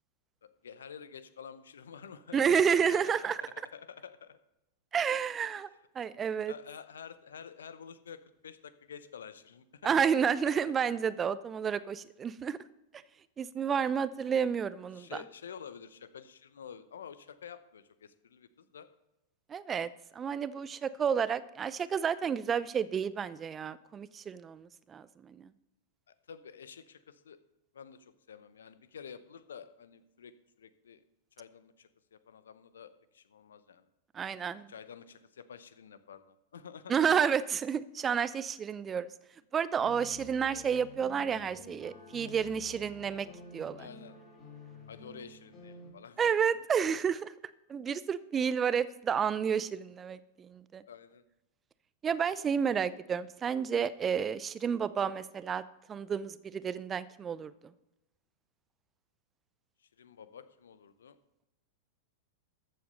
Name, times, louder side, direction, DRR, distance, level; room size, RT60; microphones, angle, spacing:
voice 1, 0.4-2.6 3.2-4.4 6.5-9.9 14.9-18.9 26.1-27.4 27.7-30.3 30.6-31.0 31.4-33.9 34.7-37.0 43.8-44.2 44.9-46.3 50.9-51.2 60.0-61.2, left 7 dB, 70° left, 14 dB, 0.9 m, -49 dB
voice 2, 2.3-3.4 4.9-5.7 5.9-6.5 9.8-12.6 13.4-15.1 19.5-25.4 34.1-34.7 36.9-39.1 39.5-43.3 43.5-43.9 46.2-47.3 47.7-50.8 52.0-55.6 55.9-57.5, right 7 dB, 20° right, 16 dB, 0.6 m, -30 dB
sound 1, 39.8-45.9, left 3 dB, 30° left, 5.1 m, -51 dB
14.0 x 7.7 x 5.4 m, 0.92 s
figure-of-eight pair, 95°, 0 cm